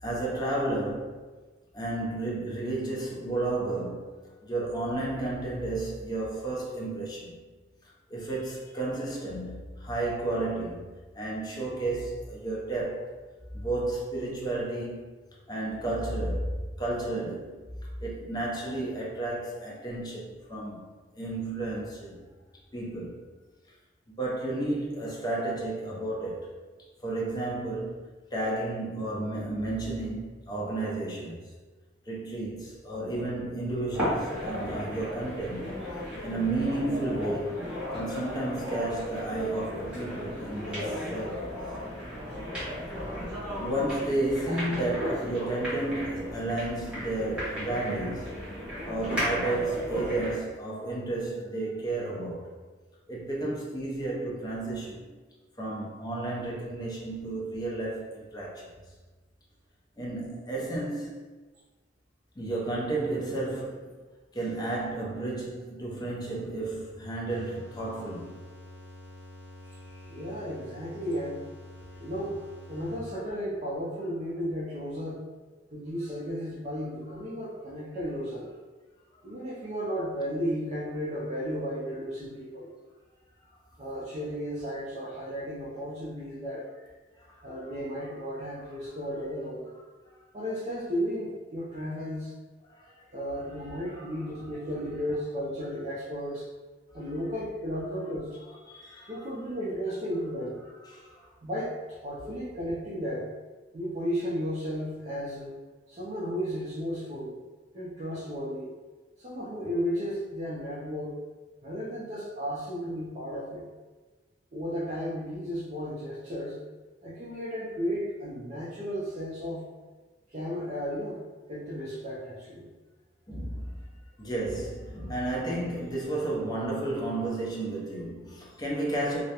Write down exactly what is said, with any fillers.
As a traveler and re- religious blogger, your online content is your first impression. If it's consistent, high quality, and showcase your depth, both spirituality and cultural, culturally, it naturally attracts attention from influential people. But you need a strategic about it. For example, tagging or me- mentioning organizations, retreats, or even individuals in uh, your content in a meaningful way can sometimes catch the eye of the people in those circles. Once they see that your content aligns their values or highlights areas of interest they care about, it becomes easier to transition from online recognition to real life interactions. In essence, your content itself can act a bridge to friendship if handled thoughtfully. Yeah, exactly. And you know, another subtle and powerful way to get closer to these circles is by becoming a connector yourself. Even if you are not wealthy, you can create a value by introducing people, uh, sharing insights, or highlighting opportunities that uh, they might not have discovered otherwise. For instance, during your travels, uh, you might meet spiritual leaders, cultural experts, and local philanthropists who could be interesting to them. By thoughtfully connecting them, you position yourself as uh, someone who is resourceful and trustworthy, someone who enriches their network rather than just asking to be part of it. Over the time, these small gestures accumulate and create a natural sense of cam- uh, you know, collective respect actually. Yes, and I think this was a wonderful conversation with you. Can we catch up?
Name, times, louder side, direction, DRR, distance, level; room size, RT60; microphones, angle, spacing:
voice 1, 0.0-1.2 1.7-7.4 8.1-13.1 13.5-15.1 15.5-17.6 18.0-20.9 21.1-22.2 22.7-23.3 24.1-26.5 27.0-31.4 32.1-35.8 36.2-41.5 43.5-48.5 48.9-52.5 53.1-55.1 55.6-58.7 60.0-61.1 62.4-64.0 64.3-68.4 87.3-87.4 92.7-93.1 93.7-94.1 98.7-99.3 100.9-101.2 123.3-123.8 124.2-129.2, right 2 dB, 20° left, -4 dB, 0.5 m, -32 dB
sound 1, 33.9-50.4, equal, 5° right, 0.9 m, -35 dB
sound 2, 67.3-73.4, left 1 dB, 50° right, 0.8 m, -47 dB
voice 2, 70.1-71.4 72.0-72.4 72.7-75.3 75.7-78.5 79.2-82.7 83.8-86.6 87.4-89.7 90.3-92.3 93.1-96.5 96.9-98.4 99.1-100.6 101.4-103.3 103.7-105.6 105.9-107.4 107.7-108.7 109.2-111.2 111.6-113.7 114.5-116.6 117.0-119.6 120.3-121.2 121.5-122.7, equal, 35° right, -7 dB, 0.4 m, -34 dB
2.3 x 2.0 x 2.8 m, 1.3 s
head